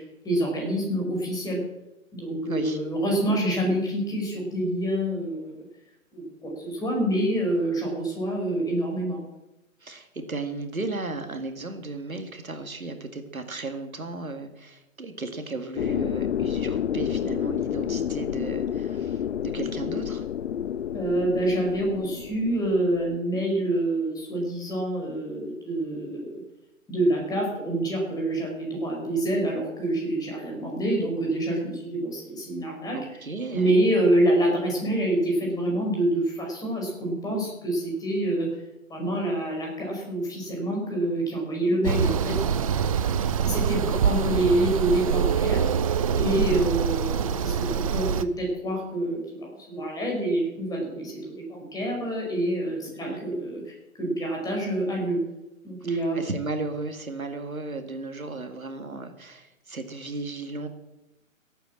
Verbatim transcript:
les organismes officiels. Donc, Oui. heu, heureusement, j'ai jamais cliqué sur des liens, heu, ou quoi que ce soit, mais heu, j'en reçois, heu, énormément. Et tu as une idée là, un exemple de mail que tu as reçu il y a peut-être pas très longtemps, heu, quel quelqu'un qui a voulu, heu, usurper finalement l'identité de de quelqu'un d'autre? Heu, bah, j'avais reçu, heu, un mail, heu, soi-disant, heu, de de la C A F pour me dire que j'avais droit à des aides alors que j'ai j'ai rien demandé. Donc, heu, déjà je me suis dit: «Bon, c'est c'est une arnaque». OK. Mais, heu, l'a l'adresse mail, elle était faite vraiment de de façon à ce qu'on pense que c'était, heu, vraiment la la C A F officiellement que qui envoyait le mail. En fait, c'était pour prendre les les données bancaires et heu, parce que quelqu'un peut peut-être croire que qu'il va recevoir l'aide et du coup, il va donner ses données bancaires, heu et heu, c'est là que que le piratage, heu, a lieu. Donc il y a Ouais, c'est malheureux, c'est malheureux, heu, de nos jours, heu, vraiment, heu, cette vigilance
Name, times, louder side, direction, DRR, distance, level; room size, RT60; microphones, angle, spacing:
voice 1, 0.0-1.6 2.1-5.6 6.1-9.2 20.9-26.4 26.9-33.2 33.5-38.5 38.9-42.4 43.4-45.7 46.2-55.2 55.6-56.2, right 1 dB, 10° left, 0 dB, 5.3 m, -27 dB
voice 2, 9.8-20.3 32.9-33.7 43.9-44.0 46.3-46.7 53.0-53.2 55.9-60.7, right 2 dB, 85° right, 7 dB, 2.2 m, -35 dB
sound 1, 15.8-23.2, left 9 dB, 55° left, 0.5 m, -29 dB
sound 2, 41.8-48.2, right 7 dB, 25° right, 0.5 m, -25 dB
17.0 x 9.1 x 7.5 m, 0.94 s
figure-of-eight pair, 130°, 41 cm